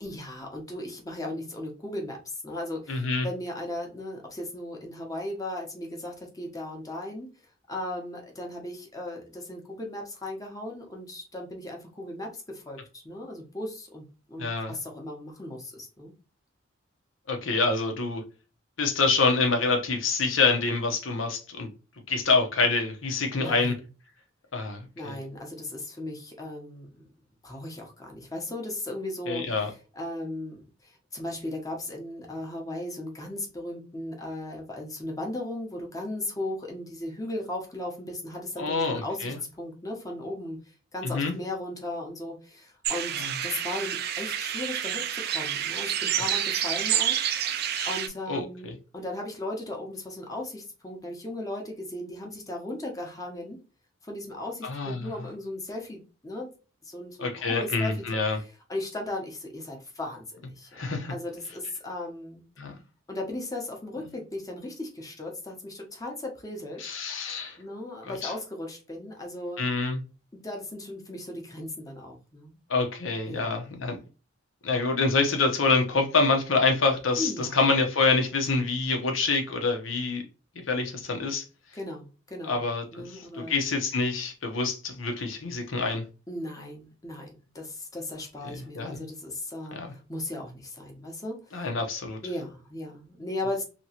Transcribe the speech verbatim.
Ja, und du, ich mache ja auch nichts ohne Google Maps, ne? Also, wenn Mhm. mir einer, ne, ob's jetzt nur in Hawaii war, als er mir gesagt hat: „Geh da und dahin“, ähm, dann habe ich, äh, das in Google Maps reingehauen und dann bin ich einfach Google Maps gefolgt, ne? Also Bus und und Ja. was du auch immer machen musstest, ne? Okay, also du bist da schon immer relativ sicher in dem, was du machst und du gehst da auch keine Risiken ein? Nein. Ah, okay. Nein, also das ist für mich, ähm brauche ich auch gar nicht. Weißt du, das ist irgendwie Okay, so, ja. ähm zum Beispiel, da gab's in, äh, Hawaii so 'n ganz berühmten, äh wa so 'ne Wanderung, wo du ganz hoch in diese Hügel raufgelaufen bist und hattest dann wirklich Oh, 'n okay. Aussichtspunkt, ne, von oben ganz aufs Mhm. Meer runter und so. Und das war echt schwierig, da hochzukommen, ne? Also, ich bin 'n paarmal gefallen auch. Und, Oh, ähm okay. und dann habe ich Leute da oben das war so 'n Aussichtspunkt, da habe ich junge Leute gesehen, die haben sich da runtergehangen von diesem Aussichtspunkt, nur um Ah. irgend so 'n Selfie, ne, so 'n so 'n Okay, cooles mhm, Selfie zu ja. und ich stand da und ich so: „Ihr seid wahnsinnig“, ja? Also, das ist, ähm Ja. und da bin ich zuerst aufm Ja. Rückweg bin ich dann richtig gestürzt, da hat's mich total zerbröselt, ne, weil ich Gott. ausgerutscht bin. Also, Mhm. da das sind schon für mich so die Grenzen dann auch, ne? Okay, Ja. ja. Na na gut, in solchen Situationen kommt man manchmal einfach, das das kann Ja. man ja vorher nicht wissen, wie rutschig oder wie gefährlich das dann ist. Genau, genau, Aber ne, das du aber gehst jetzt nicht bewusst wirklich Risiken ein? Nein, nein, das das erspare ich Okay, mir. ja. Also, das ist, äh Ja. muss ja auch nicht sein, weißt du? Nein, absolut. Ja, ja. Ne, aber es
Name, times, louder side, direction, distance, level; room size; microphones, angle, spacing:
voice 1, 0.0-7.3 7.7-16.1 23.4-23.8 24.9-27.1 27.4-47.2 47.4-48.7 48.9-53.6 54.0-56.5 56.8-57.9 58.3-60.7 61.1-62.4 63.1-66.9 67.6-69.6 70.3-72.6 73.3-73.5 77.2-77.7 81.7-82.6 82.9-83.5 86.3-91.6 92.2-93.6, left 1 dB, 20° left, 0.8 m, -37 dB
voice 2, 2.9-3.3 14.4-14.7 17.3-18.2 18.8-21.7 22.1-23.7 24.5-25.2 29.3-29.7 38.6-39.4 41.1-41.3 47.7-47.9 48.3-48.7 54.6-55.1 57.2-58.4 60.7-61.1 62.6-62.7 66.8-67.6 68.1-68.3 69.6-70.0 72.7-74.0 74.6-80.2 80.7-81.4 82.4-86.0 88.5-89.1 89.7-89.9 91.5-92.2, left 4 dB, 85° left, 0.9 m, -26 dB
sound 1, 42.8-48.1, right 9 dB, 55° right, 0.4 m, -28 dB
3.0 x 2.8 x 2.8 m
head